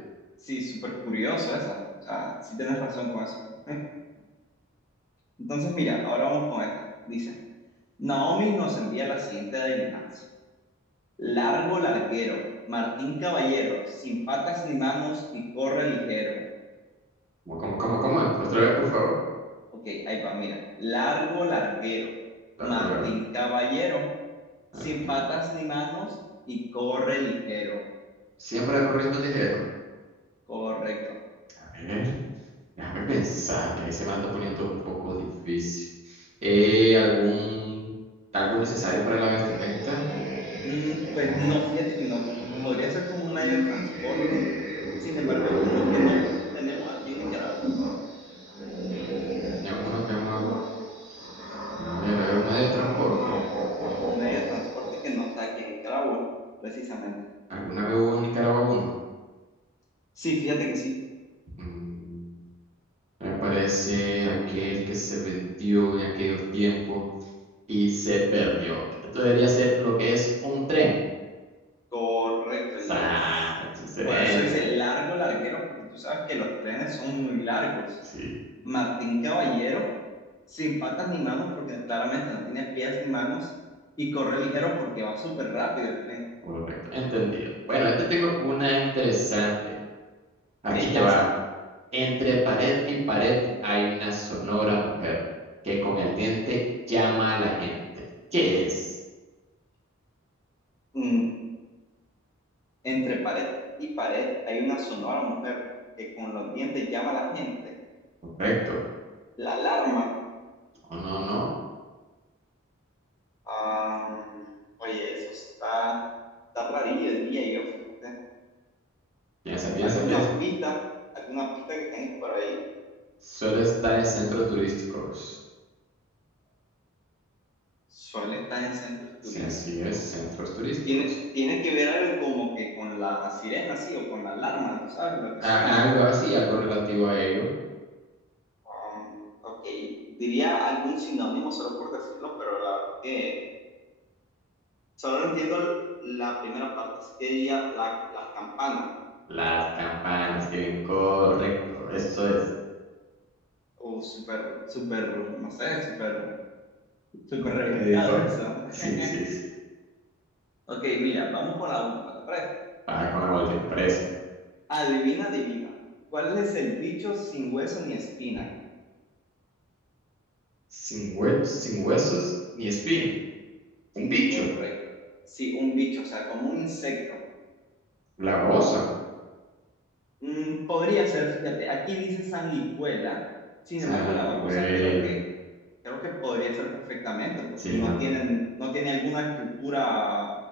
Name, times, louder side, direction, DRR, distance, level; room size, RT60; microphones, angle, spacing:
voice 1, 0.4-3.3 3.7-3.8 5.4-6.7 7.1-7.3 8.0-10.0 11.2-16.4 19.8-22.1 22.6-24.1 24.8-26.2 26.5-27.8 30.5-31.0 40.6-42.2 42.6-44.4 45.0-46.2 46.5-47.6 54.0-56.2 56.6-57.2 60.2-61.0 71.9-73.1 74.1-78.0 78.6-79.9 80.5-83.5 84.0-86.2 90.7-91.3 100.9-101.2 102.8-103.5 103.8-105.6 106.0-107.7 109.4-110.1 113.5-114.5 114.8-115.9 116.5-117.6 118.0-118.1 119.8-120.8 121.1-122.6 127.9-129.6 130.9-131.1 131.3-135.8 138.7-139.2 139.4-139.9 140.2-143.4 145.0-146.9 147.2-148.8 153.8-156.3 157.3-159.1 160.7-162.4 164.7-165.7 166.1-168.5 174.3-174.7 175.3-177.0 180.2-183.2 183.7-185.2 185.8-190.3, left 1 dB, 15° left, -3 dB, 0.3 m, -29 dB
voice 2, 17.5-19.2 22.6-23.0 24.7-25.1 28.4-29.6 31.6-32.1 32.8-35.8 36.4-37.9 38.3-40.0 48.9-50.5 51.8-53.4 57.5-58.9 61.6-62.4 63.2-67.0 67.7-68.8 69.1-71.0 72.9-74.6 78.1-78.3 86.5-89.8 90.6-91.3 91.9-93.4 93.6-95.1 95.6-96.6 96.9-97.8 98.3-98.9 108.4-108.8 110.9-111.5 119.4-120.2 123.2-125.4 129.2-130.8 135.4-137.5 149.3-152.4 157.4-158.2 158.7-159.3 162.9-164.0 170.7-173.1 174.0-174.5 178.2-178.9 183.8-185.1 187.6-188.0, right 1 dB, 30° right, -5 dB, 0.7 m, -25 dB
sound 1, 39.3-48.0 48.3-55.1, equal, 60° right, 0.9 m, -30 dB
3.1 x 2.0 x 2.5 m, 1.3 s
head